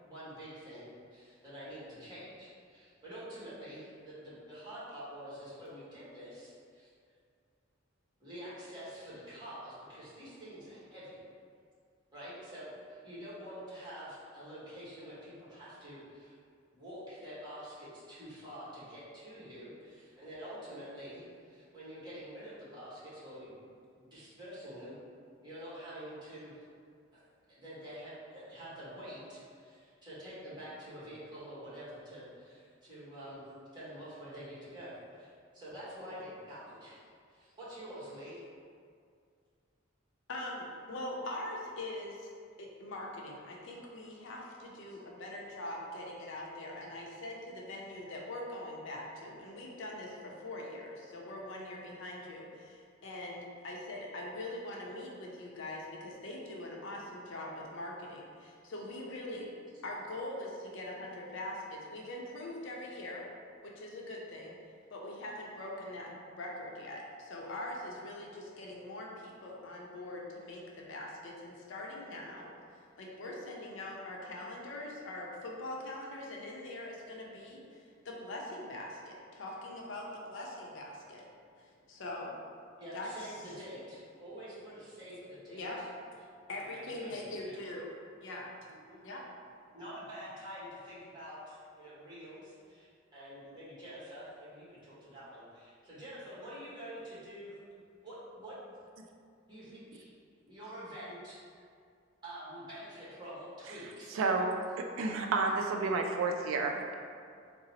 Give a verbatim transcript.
one big thing that I need to change. But ultimately, the, the, the hard part was is when we did this, the access for the cars, because these things are heavy, right? So you don't want to have a location where people have to walk their baskets too far to get to you, and then ultimately, when you're getting rid of the baskets or you're dispersing them, you're not having to then they have, have the weight to take them back to a vehicle or whatever to, to um, send them off where they need to go. So that's my big challenge. What's yours, Lee? Um, well, ours is marketing. I think we have to do a better job getting it out there. And I said to the venue that we're going back to, and we've done this for four years, so we're one year behind you. And I said, I really want to meet with you guys because they do an awesome job with marketing. So we really, our goal is to get one hundred baskets. We've improved every year, which is a good thing, but we haven't broken that record yet. So ours is really just getting more people on board to make the baskets, and starting now, like we're sending out our calendars, our football calendars, and in there is going to be the blessing basket, talking about the blessing basket. So yeah, that's save the date. Always put a save the date. Yeah, everything that you do. Yeah, yeah. Not a bad time to think about, you know, reels, and maybe Jennifer, maybe you can talk to that one. So Jennifer, what are you going to do? What what do you think your event um, benefit from tweaks? So um, this will be my fourth year.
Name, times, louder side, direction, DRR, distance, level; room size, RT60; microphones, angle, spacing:
voice 1, 0.0-6.9 8.2-11.2 12.1-16.3 16.7-23.6 24.0-24.9 25.4-26.6 27.1-27.2 27.5-33.4 33.7-37.0 37.3-38.4 82.8-85.6 86.6-87.6 88.7-89.0 89.7-97.6 98.0-98.5 99.5-100.1 100.5-101.4 102.2-104.2, equal, 20° right, -9 dB, 1.2 m, -47 dB
voice 2, 40.3-42.3 42.6-59.5 59.8-63.2 63.6-64.6 64.9-81.3 81.6-82.3 82.9-83.1 85.5-85.8 86.5-87.9 88.2-88.5 89.0-89.3, left 1 dB, 65° left, -2 dB, 0.6 m, -42 dB
voice 3, 104.1-104.5 105.0-106.9, right 3 dB, 70° right, 3 dB, 0.3 m, -30 dB
3.8 x 2.0 x 4.1 m, 2.2 s
head